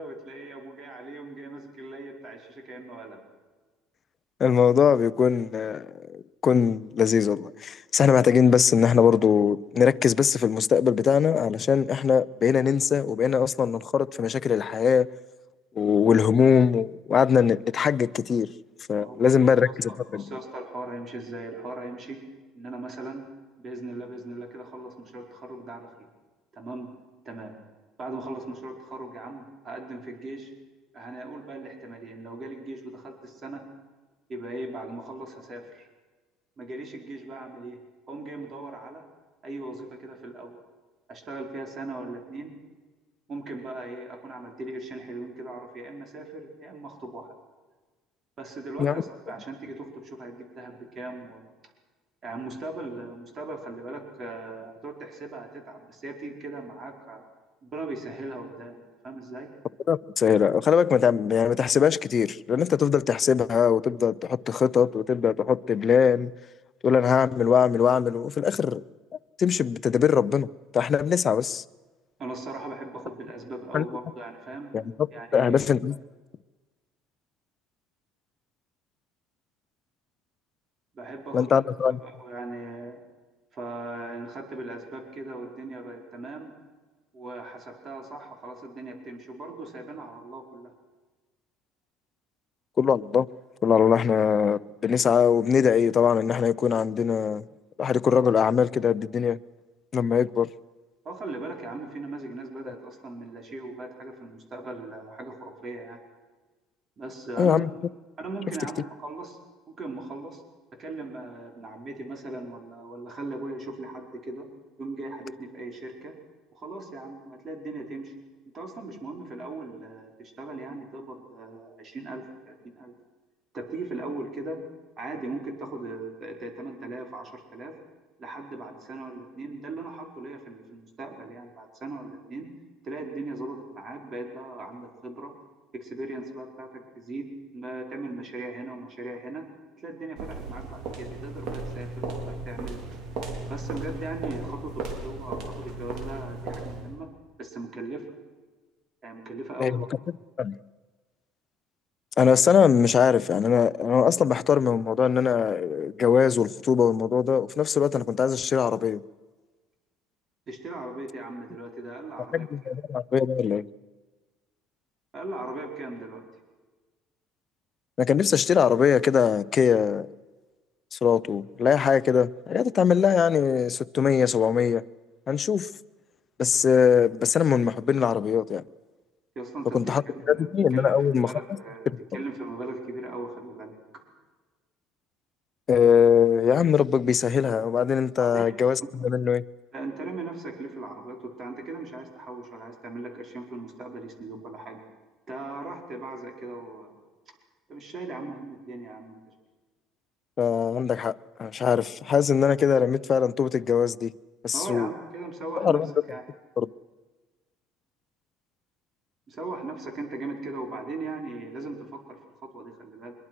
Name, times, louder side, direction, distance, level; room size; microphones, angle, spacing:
voice 1, 0.0-3.2 19.0-19.3 19.6-22.2 22.5-23.3 23.6-25.9 26.5-26.9 27.2-27.6 28.0-30.5 30.9-33.6 34.3-35.9 36.6-37.8 38.1-39.0 39.4-40.6 41.1-42.6 43.3-47.4 48.4-51.4 52.2-57.2 57.6-59.5 72.2-74.7 75.1-75.6 80.9-81.6 81.9-83.0 83.5-86.5 87.1-90.7 101.0-106.0 107.0-107.6 108.2-109.4 109.7-110.4 110.7-114.5 114.8-116.1 116.5-118.1 118.5-122.9 123.5-124.6 125.0-127.7 128.2-132.5 132.8-135.3 135.7-139.5 139.8-142.8 143.5-147.1 147.4-148.0 149.0-149.9 160.5-162.8 165.1-166.2 179.3-179.8 180.1-180.9 181.2-184.0 188.2-188.4 189.7-194.8 195.3-197.0 197.7-199.2 204.5-205.8 206.1-206.2 209.3-213.1, right 2 dB, 35° right, 4.8 m, -38 dB
voice 2, 4.4-15.1 15.8-18.5 18.9-20.2 48.8-48.9 59.9-66.3 66.8-68.8 69.4-70.5 70.7-71.6 73.7-73.8 74.7-74.8 75.3-75.9 81.3-82.0 92.8-93.3 93.6-97.4 97.8-99.4 99.9-100.5 107.4-107.7 149.6-149.8 150.4-150.5 152.2-159.0 162.3-163.6 168.0-170.1 170.9-174.8 175.3-175.7 176.4-178.6 179.7-180.0 180.3-181.3 185.7-189.4 200.4-204.1 204.4-204.9 205.6-205.9 206.6-206.7, left 7 dB, 35° left, 0.6 m, -22 dB
sound 1, 140.2-147.0, right 3 dB, 65° right, 4.5 m, -36 dB
24.0 x 22.5 x 6.2 m
cardioid pair, 125°, 0 cm